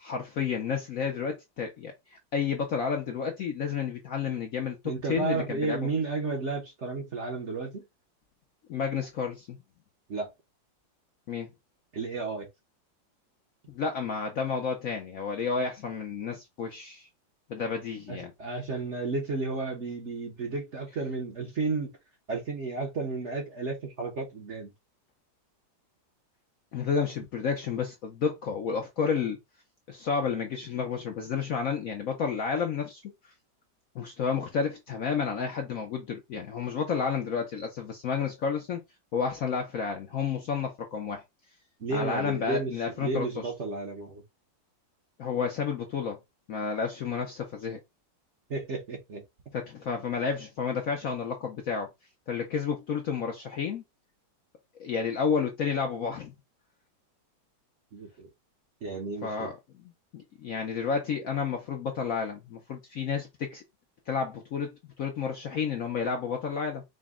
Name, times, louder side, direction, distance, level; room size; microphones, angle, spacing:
voice 1, 0.0-5.9 8.7-9.6 11.3-11.5 13.7-17.1 17.5-18.3 26.7-29.4 29.9-33.0 33.9-38.8 39.1-41.2 41.9-43.3 45.2-46.2 46.5-47.8 49.5-51.9 52.3-53.8 54.8-56.3 59.2-63.6 64.1-66.8, left 6 dB, 60° left, 0.9 m, -31 dB
voice 2, 4.8-7.8 10.1-10.3 11.9-12.5 18.1-22.0 22.3-24.7 41.8-44.2 48.5-49.2 57.9-58.3 58.8-59.5, right 3 dB, 50° right, 1.0 m, -32 dB
5.1 x 2.2 x 3.5 m
omnidirectional pair, 2.1 m